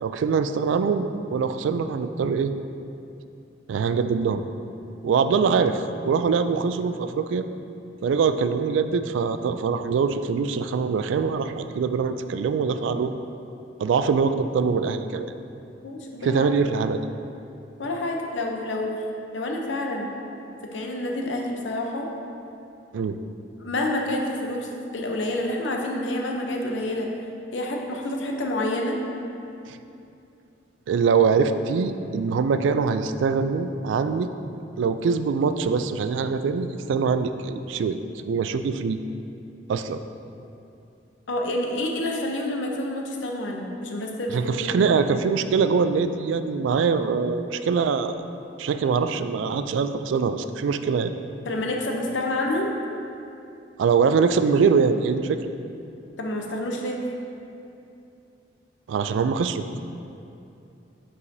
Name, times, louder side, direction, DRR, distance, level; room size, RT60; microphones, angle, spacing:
voice 1, 0.0-2.5 3.7-4.4 5.0-7.5 8.0-13.1 13.8-15.3 16.2-17.0 22.9-23.2 30.9-34.3 34.8-38.0 38.3-39.0 39.7-40.0 44.3-48.1 48.6-51.1 53.8-55.4 58.9-59.8, right 5 dB, 90° right, 9 dB, 0.3 m, -23 dB
voice 2, 15.8-16.5 17.8-18.9 19.3-20.1 20.7-22.1 23.6-27.1 27.5-29.0 41.3-45.0 51.5-52.7 56.2-57.0, left 1 dB, 80° left, 1 dB, 0.7 m, -28 dB
8.3 x 4.8 x 2.7 m, 2.7 s
head